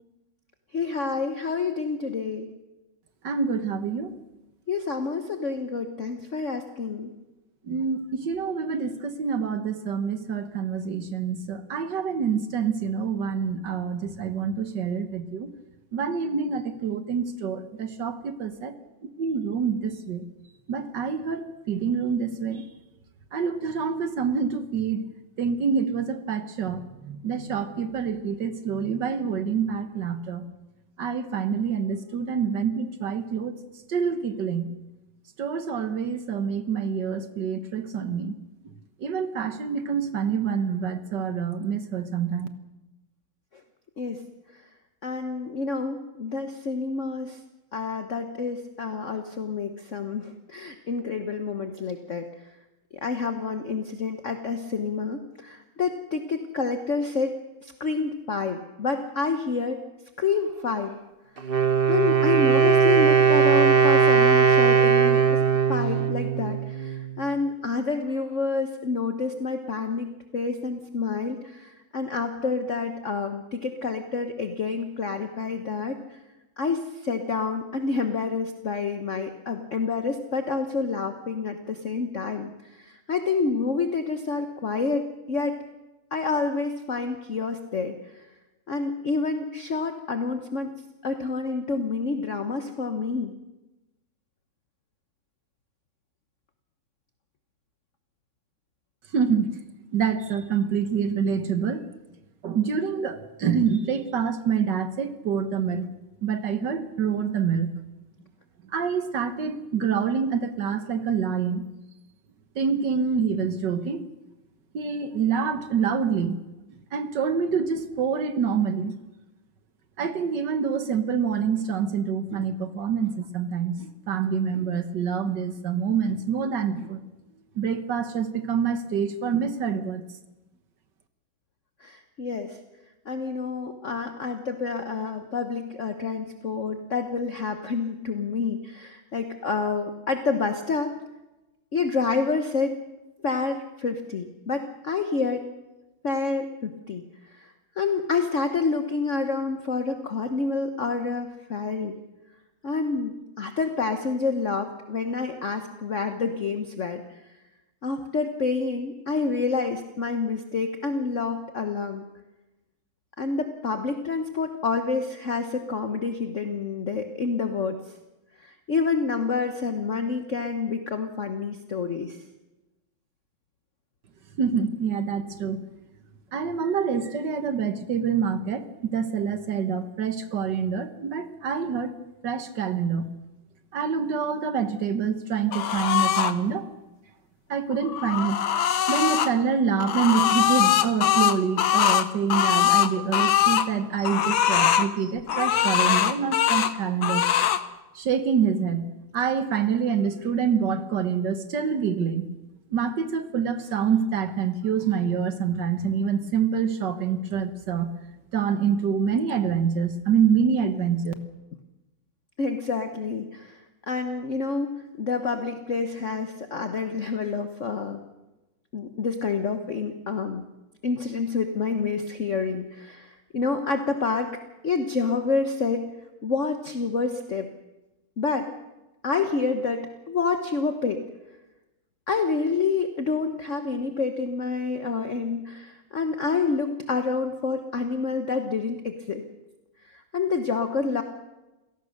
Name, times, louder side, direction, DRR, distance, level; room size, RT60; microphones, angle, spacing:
voice 1, 0.7-2.5 4.7-7.1 44.0-44.2 44.5-44.6 45.0-47.4 47.7-52.3 53.0-59.8 60.2-60.9 61.9-65.4 65.7-70.1 70.3-76.2 76.6-85.6 86.1-88.3 88.7-90.7 91.0-93.3 131.8-132.6 133.0-140.9 141.7-142.8 143.2-145.4 146.0-152.0 152.6-157.2 157.8-162.0 163.2-167.8 168.4-172.2 212.4-218.0 218.7-220.5 220.8-224.4 224.6-225.9 226.2-227.5 228.2-228.5 229.0-231.0 232.1-239.2 239.8-241.0, left 4 dB, 45° left, 7 dB, 1.3 m, -28 dB
voice 2, 3.2-4.2 7.6-15.5 15.9-18.7 19.2-20.2 20.7-22.7 23.3-25.1 25.4-30.4 31.0-33.6 33.9-34.7 35.4-38.4 39.0-42.5 99.1-99.5 99.9-101.9 102.4-105.9 106.2-107.8 108.7-111.6 112.6-114.1 114.7-116.4 116.9-118.9 120.0-127.0 127.6-130.0 174.4-175.6 176.3-181.9 182.2-183.1 183.7-186.7 187.5-188.4 188.9-197.3 198.0-198.9 199.1-202.3 202.7-207.9 208.3-211.1, right 6 dB, 60° right, 10 dB, 1.9 m, -26 dB
Wind instrument woodwind instrument, 61.4-67.1, right 6 dB, 35° right, 1.1 m, -19 dB
sound 1, 185.5-186.3 187.7-189.3 189.8-193.7 194.0-194.9 195.3-196.7 197.0-197.6, left 10 dB, 85° left, 1.8 m, -22 dB
27.0 x 17.5 x 6.6 m, 1.0 s
omnidirectional pair, 2.2 m